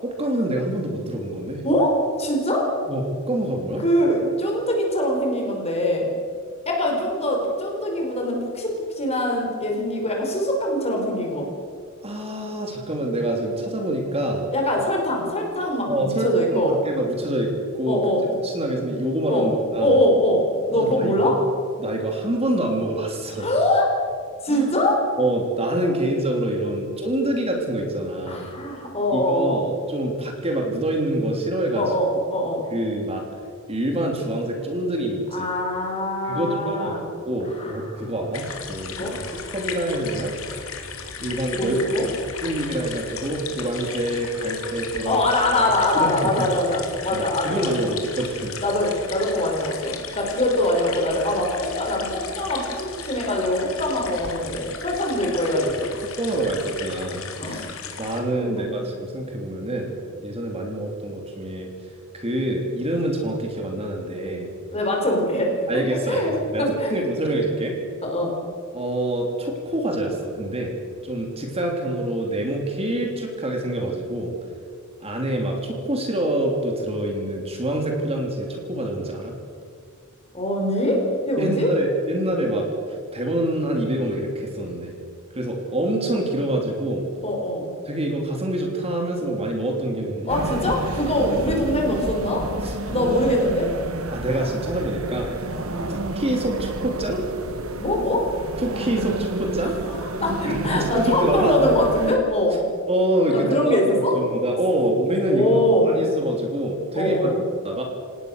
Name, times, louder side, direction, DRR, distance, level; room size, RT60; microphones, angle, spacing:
voice 1, 0.0-1.6 2.9-3.8 12.0-14.5 15.9-18.0 18.4-20.0 20.7-21.3 21.8-23.5 24.5-24.7 25.2-28.5 29.1-31.8 32.7-33.2 33.7-35.5 36.2-40.3 41.2-41.8 42.4-45.2 45.6-45.7 45.9-46.5 47.1-48.5 56.0-57.6 58.0-59.9 60.2-61.7 62.1-64.5 65.7-66.6 66.9-67.7 68.7-70.7 71.0-74.3 75.0-79.3 81.4-82.7 83.1-84.9 85.3-87.0 87.8-90.3 92.6-93.1 94.1-95.4 96.1-97.2 98.6-99.7 100.7-101.6 102.9-105.6 105.9-107.3 107.6-107.8, right 1 dB, 30° right, 1 dB, 3.4 m, -26 dB
voice 2, 1.6-2.7 3.8-6.1 6.6-11.5 14.5-16.8 17.9-18.2 19.3-19.5 19.8-20.4 20.7-21.4 23.4-23.9 24.4-25.0 28.3-29.6 31.7-32.6 35.3-37.1 37.6-38.0 38.9-39.1 41.5-42.1 45.0-47.9 48.6-55.9 57.4-57.6 58.4-58.8 64.7-67.2 68.0-68.3 80.3-81.0 81.3-81.7 87.2-87.7 90.2-92.5 92.8-93.7 95.7-96.0 97.8-98.3 99.6-102.6 103.3-104.2 105.3-106.0 106.9-107.4, left 1 dB, 30° left, 0 dB, 5.0 m, -23 dB
sound 1, 38.3-58.2, left 6 dB, 75° left, 2.9 m, -36 dB
sound 2, 90.3-102.2, right 2 dB, 90° right, 1.6 m, -30 dB
28.0 x 18.5 x 6.7 m, 2.2 s
head